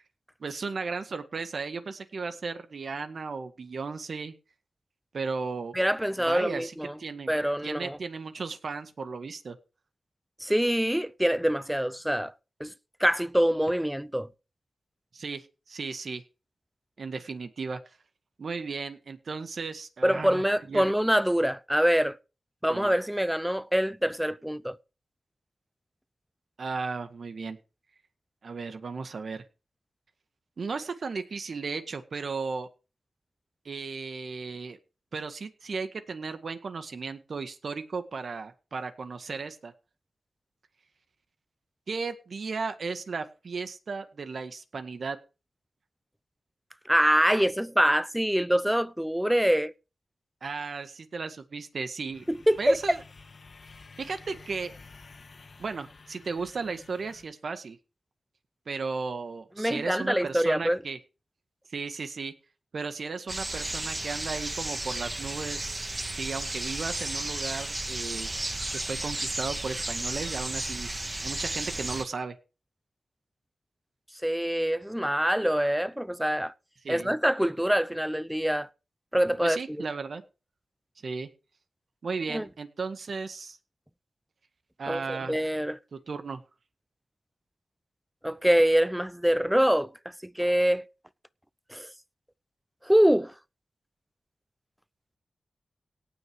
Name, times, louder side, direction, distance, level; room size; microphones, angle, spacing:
voice 1, 0.4-4.3 5.1-5.7 6.2-7.3 7.6-9.6 15.1-16.2 17.0-17.8 18.4-20.9 22.7-22.9 26.6-27.6 28.4-29.4 30.6-32.7 33.7-34.8 35.1-39.7 41.9-45.2 50.4-52.3 52.6-53.0 54.0-54.7 55.6-57.8 58.7-61.0 61.7-62.3 62.7-65.8 66.1-68.3 68.7-70.9 71.2-72.4 76.8-77.1 79.4-80.2 81.0-81.3 82.0-83.6 84.8-85.5 85.9-86.4, right 4 dB, 65° right, 1.8 m, -35 dB
voice 2, 5.7-6.9 7.3-8.0 10.4-12.3 12.6-12.7 13.0-14.3 20.0-22.2 22.6-24.8 46.9-49.7 52.3-53.0 59.6-60.8 74.2-76.5 76.9-78.7 79.1-79.9 82.3-82.4 84.9-85.8 88.2-89.9 90.2-90.8 91.7-91.9 92.9-93.3, equal, 5° right, 0.7 m, -25 dB
sound 1, 52.1-57.2, left 4 dB, 55° left, 1.9 m, -51 dB
sound 2, 63.3-72.0, right 2 dB, 25° right, 1.8 m, -33 dB
18.0 x 6.4 x 4.8 m
wide cardioid pair, 85°, 0 cm